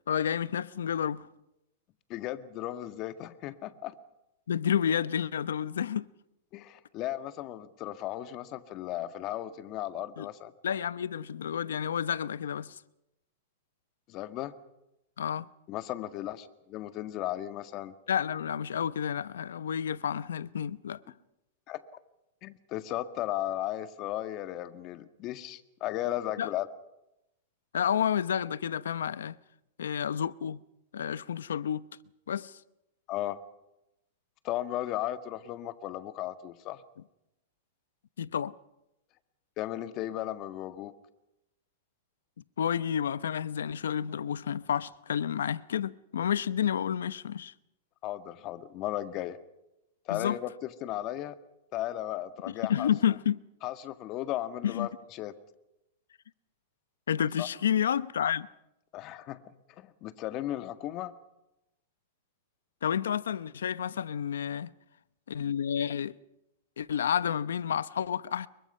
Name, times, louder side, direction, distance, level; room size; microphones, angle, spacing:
voice 1, 0.1-1.3 4.5-6.0 10.2-10.3 10.6-12.8 15.2-15.5 18.1-21.0 26.4-26.5 27.7-29.4 29.8-30.6 30.9-31.9 32.3-32.6 38.2-38.5 42.6-47.5 50.1-50.4 52.5-53.4 54.6-54.9 57.1-58.5 62.8-64.7 65.3-66.2 66.8-68.5, left 8 dB, 90° left, 0.8 m, -30 dB
voice 2, 2.1-3.9 6.5-10.5 14.1-14.6 15.7-17.9 21.7-21.8 22.4-26.7 33.1-33.4 34.4-36.8 39.6-40.9 48.0-49.4 50.0-51.4 51.7-52.9 53.6-55.3 57.4-57.5 58.9-59.4 59.7-61.1, left 13 dB, 40° left, 1.7 m, -35 dB
29.0 x 23.0 x 5.6 m
hypercardioid pair, 135°, 0 cm